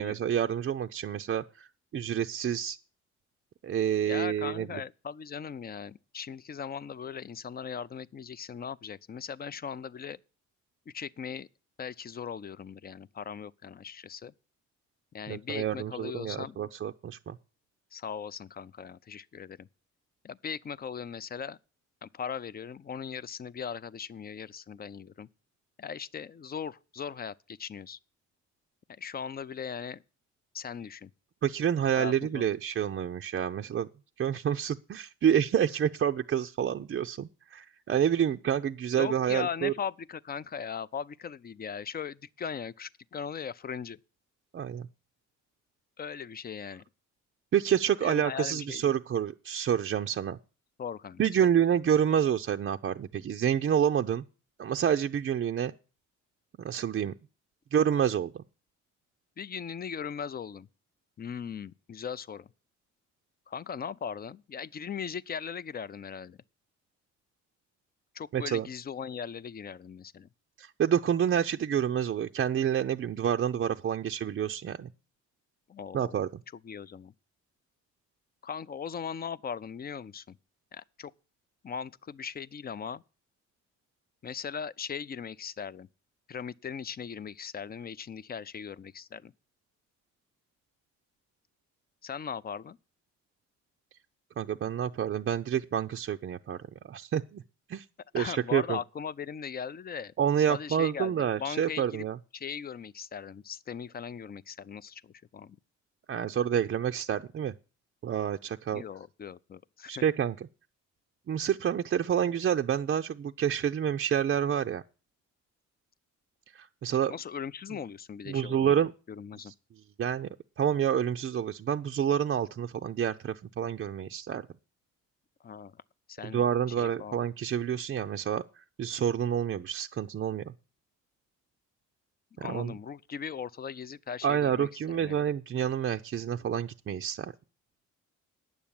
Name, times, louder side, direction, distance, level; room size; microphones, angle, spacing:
voice 1, 0.0-1.7 1.9-2.8 3.6-4.8 15.3-17.4 31.4-33.9 34.2-39.7 44.5-44.9 47.5-50.4 51.2-54.2 54.6-55.7 56.6-57.1 57.7-58.4 68.3-68.7 70.6-74.9 75.9-76.3 94.4-96.6 96.8-97.4 97.7-97.8 98.1-98.8 100.2-102.2 106.1-107.5 108.0-108.8 109.9-110.4 111.3-114.8 116.5-117.1 118.3-118.9 119.4-119.5 120.0-120.3 120.6-124.4 126.2-130.5 132.4-132.7 134.2-137.3, right 9 dB, 40° right, 0.5 m, -28 dB
voice 2, 4.1-10.2 10.9-11.5 11.8-14.3 15.1-16.6 17.9-19.7 20.2-21.6 22.0-25.3 25.8-28.0 28.9-30.0 30.5-31.1 32.0-32.5 39.0-44.0 46.0-46.8 48.0-48.9 50.8-51.2 59.4-60.7 61.2-62.5 63.5-66.4 68.1-70.3 75.7-76.2 76.6-77.1 78.4-80.4 80.7-81.1 81.6-83.0 84.2-85.9 86.3-89.3 92.0-92.8 98.1-100.1 100.5-102.1 102.3-105.6 108.7-110.0 117.1-119.5 125.4-125.8 126.1-126.4 126.8-127.2 132.4-135.2, left 7 dB, 30° left, 0.5 m, -39 dB
9.4 x 7.1 x 8.7 m
cardioid pair, 90°, 30 cm